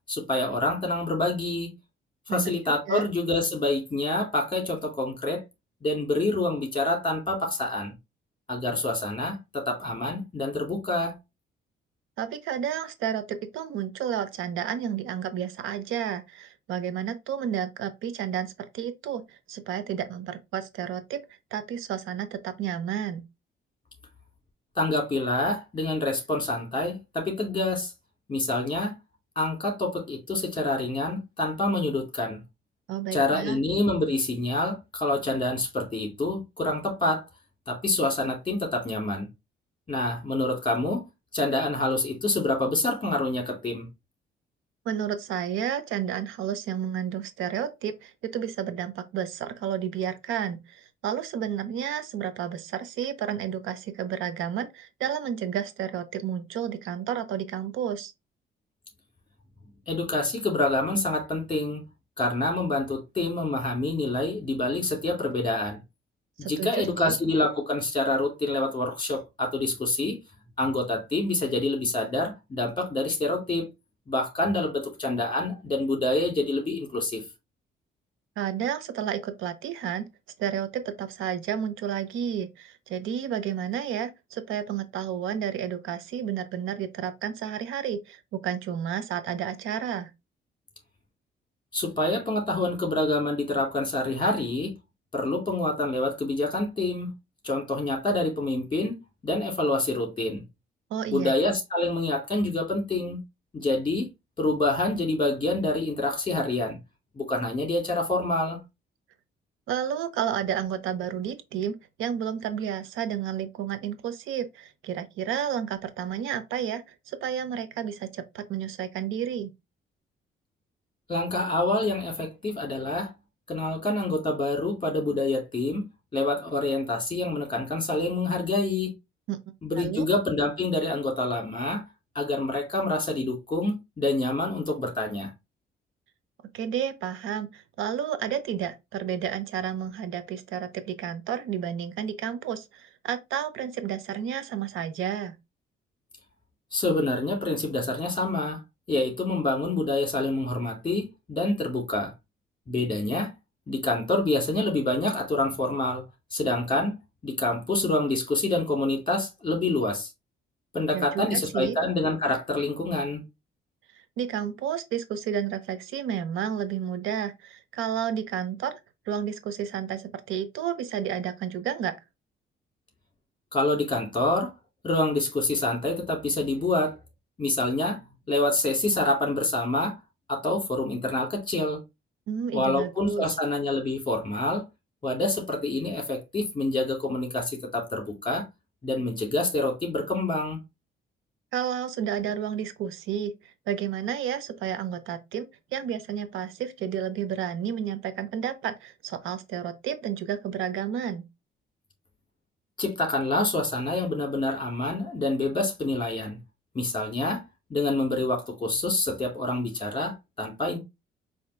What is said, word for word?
supaya orang tenang berbagi. Benar juga. Fasilitator juga sebaiknya pakai contoh konkret dan beri ruang bicara tanpa paksaan, agar suasana tetap aman dan terbuka. Tapi kadang stereotip itu muncul lewat candaan yang dianggap biasa aja. Bagaimana tuh menanggapi candaan seperti itu supaya tidak memperkuat stereotip tapi suasana tetap nyaman? Tanggapilah dengan respon santai tapi tegas. Misalnya, angkat topik itu secara ringan tanpa menyudutkan. Oh, Cara baiklah. ini memberi sinyal kalau candaan seperti itu kurang tepat, tapi suasana tim tetap nyaman. Nah, menurut kamu, candaan halus itu seberapa besar pengaruhnya ke tim? Menurut saya, candaan halus yang mengandung stereotip itu bisa berdampak besar kalau dibiarkan. Lalu sebenarnya seberapa besar sih peran edukasi keberagaman dalam mencegah stereotip muncul di kantor atau di kampus? Edukasi keberagaman sangat penting karena membantu tim memahami nilai di balik setiap perbedaan. Jika Setuju sih. edukasi dilakukan secara rutin lewat workshop atau diskusi, anggota tim bisa jadi lebih sadar dampak dari stereotip, bahkan dalam bentuk candaan dan budaya jadi lebih inklusif. Kadang setelah ikut pelatihan, stereotip tetap saja muncul lagi. Jadi, bagaimana ya supaya pengetahuan dari edukasi benar-benar diterapkan sehari-hari, bukan cuma saat ada acara? Supaya pengetahuan keberagaman diterapkan sehari-hari, perlu penguatan lewat kebijakan tim, contoh nyata dari pemimpin, dan evaluasi rutin. Oh iya Budaya ya. saling mengingatkan juga penting. Jadi, perubahan jadi bagian dari interaksi harian, bukan hanya di acara formal. Lalu, kalau ada anggota baru di tim yang belum terbiasa dengan lingkungan inklusif, kira-kira langkah pertamanya apa ya supaya mereka bisa cepat menyesuaikan diri? Langkah awal yang efektif adalah kenalkan anggota baru pada budaya tim lewat orientasi yang menekankan saling menghargai. Mm-mm. Beri Lalu, juga pendamping dari anggota lama agar mereka merasa didukung dan nyaman untuk bertanya. oke deh, paham. Lalu, ada tidak perbedaan cara menghadapi stereotip di kantor dibandingkan di kampus? Atau prinsip dasarnya sama saja? Sebenarnya prinsip dasarnya sama, yaitu membangun budaya saling menghormati dan terbuka. Bedanya, di kantor biasanya lebih banyak aturan formal, sedangkan di kampus ruang diskusi dan komunitas lebih luas. Benar Pendekatan juga sih. disesuaikan dengan karakter lingkungan. Di kampus, diskusi dan refleksi memang lebih mudah. Kalau di kantor, ruang diskusi santai seperti itu bisa diadakan juga nggak? Kalau di kantor, ruang diskusi santai tetap bisa dibuat, misalnya lewat sesi sarapan bersama atau forum internal kecil. Hmm, ide Walaupun bagus. suasananya lebih formal, wadah seperti ini efektif menjaga komunikasi tetap terbuka dan mencegah stereotip berkembang. Kalau sudah ada ruang diskusi, bagaimana ya supaya anggota tim yang biasanya pasif jadi lebih berani menyampaikan pendapat soal stereotip dan juga keberagaman? Ciptakanlah suasana yang benar-benar aman dan bebas penilaian. Misalnya, dengan memberi waktu khusus setiap orang bicara tanpa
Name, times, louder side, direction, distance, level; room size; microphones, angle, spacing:
voice 1, 0.1-1.7 2.3-5.4 5.8-7.9 8.5-11.1 24.8-27.9 28.3-28.9 29.4-32.4 33.1-37.2 37.7-39.3 39.9-41.0 41.3-43.9 59.9-61.8 62.2-65.8 66.4-70.2 70.6-73.7 74.1-77.2 91.7-94.7 95.1-97.1 97.4-100.4 101.1-103.2 103.5-104.1 104.4-106.8 107.2-108.6 121.1-123.1 123.5-125.9 126.1-128.9 129.6-131.8 132.1-135.3 146.7-148.6 148.9-152.1 152.7-153.3 153.7-156.0 156.3-157.0 157.2-160.1 160.7-163.2 173.5-174.5 174.8-177.0 177.4-178.0 178.3-180.0 180.3-181.8 182.5-184.6 185.0-188.5 188.8-190.6 202.8-206.4 206.7-207.4 207.7-210.8, left 2 dB, 25° left, 2.4 m, -27 dB
voice 2, 2.3-3.1 12.2-21.2 21.5-23.2 32.9-33.6 44.9-58.1 66.4-67.2 78.4-80.1 80.4-90.1 100.9-101.3 109.7-119.5 129.3-129.4 129.8-130.1 136.5-145.3 160.9-161.8 164.2-168.8 169.1-171.9 182.3-183.2 191.5-193.3 193.7-195.5 195.7-201.2, right 9 dB, 85° right, 0.6 m, -31 dB
4.8 x 2.8 x 3.2 m
cardioid pair, 90°, 20 cm